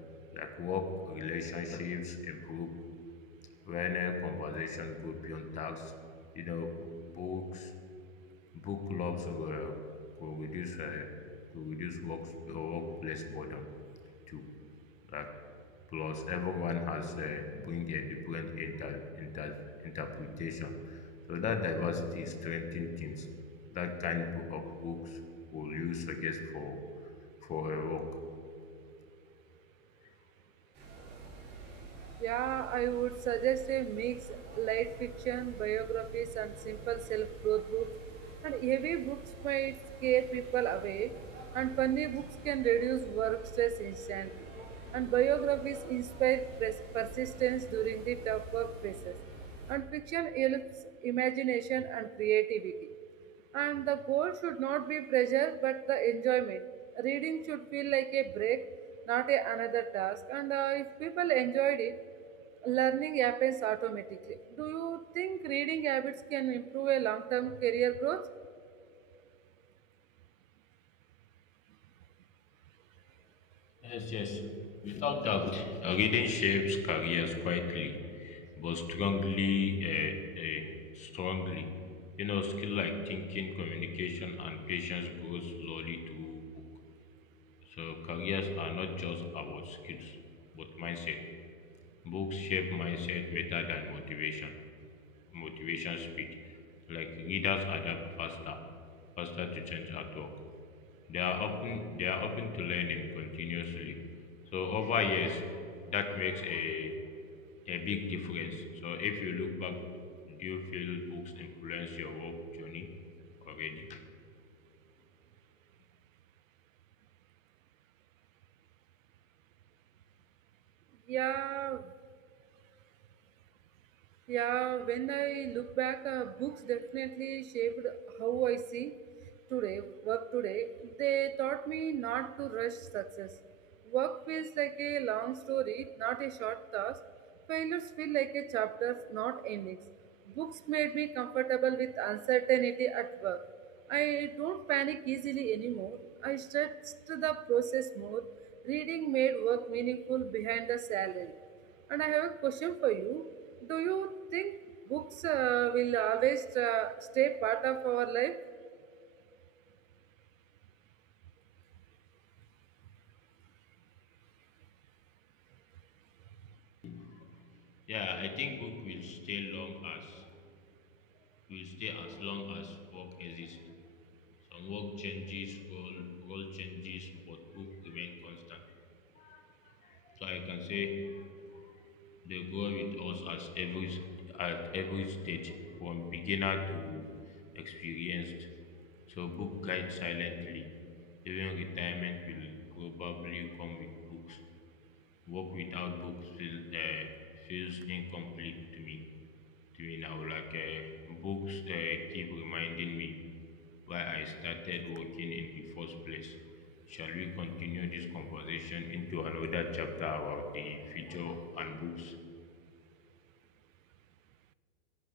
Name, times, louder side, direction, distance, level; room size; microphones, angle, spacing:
voice 1, 0.3-2.8 3.6-5.9 6.3-7.7 8.5-9.7 10.2-11.1 11.5-13.6 14.3-14.5 15.1-15.3 15.9-19.6 19.8-23.3 23.7-25.2 25.5-26.8 27.4-28.1 73.8-81.7 82.2-86.6 87.6-90.2 90.5-91.2 92.0-94.5 95.3-96.6 96.9-98.6 99.2-100.3 101.1-104.0 104.5-106.9 107.7-109.9 110.3-113.0 113.4-114.0 166.8-167.3 167.9-170.3 171.5-173.6 174.5-178.6 179.2-179.4 179.8-181.6 182.2-187.1 187.5-188.5 189.1-190.8 191.2-194.4 195.3-199.0 199.7-203.2 203.9-206.4 206.9-212.2, left 5 dB, 15° left, 1.3 m, -37 dB
sound 1, 30.7-49.7, right 2 dB, 25° right, 3.5 m, -47 dB
voice 2, 32.2-37.9 38.4-41.1 41.5-44.5 44.9-49.1 49.7-50.7 51.0-52.9 53.5-56.6 56.9-58.7 59.1-61.9 62.6-68.3 121.1-121.9 124.3-129.0 129.5-133.3 133.9-137.0 137.5-139.8 140.3-143.5 143.9-148.3 148.6-151.3 151.9-153.2 153.7-154.6 154.9-158.4, right 11 dB, 75° right, 0.6 m, -32 dB
23.0 x 11.0 x 3.8 m
hypercardioid pair, 145°, 40 cm